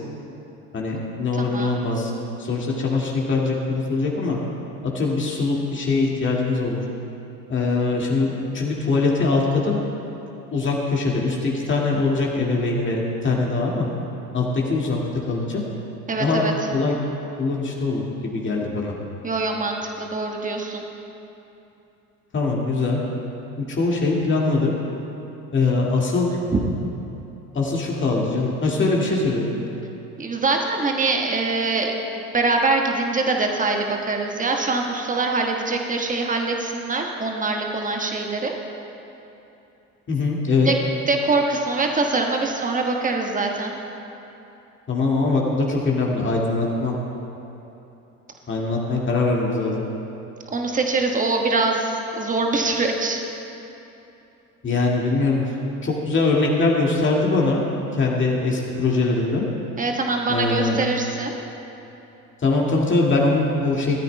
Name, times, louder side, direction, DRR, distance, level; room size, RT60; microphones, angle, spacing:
voice 1, 0.7-2.1 2.4-4.4 4.9-6.8 7.5-9.8 10.5-13.9 14.3-15.0 15.3-15.6 16.2-16.4 16.7-16.9 17.4-18.9 22.3-23.0 23.7-24.7 25.5-26.3 27.5-29.5 40.1-40.7 44.9-46.9 48.5-49.8 54.6-55.5 55.8-57.6 58.0-59.4 60.3-60.8 62.4-63.9, left 3 dB, 25° left, -3 dB, 2.1 m, -22 dB
voice 2, 1.3-1.8 16.1-16.5 19.2-20.8 26.5-26.6 30.2-31.9 32.3-38.5 40.6-40.7 41.1-43.7 50.5-53.2 59.8-61.3, right 3 dB, 15° right, 2 dB, 1.4 m, -23 dB
19.5 x 13.0 x 2.2 m, 3.0 s
figure-of-eight pair, 65°, 45 cm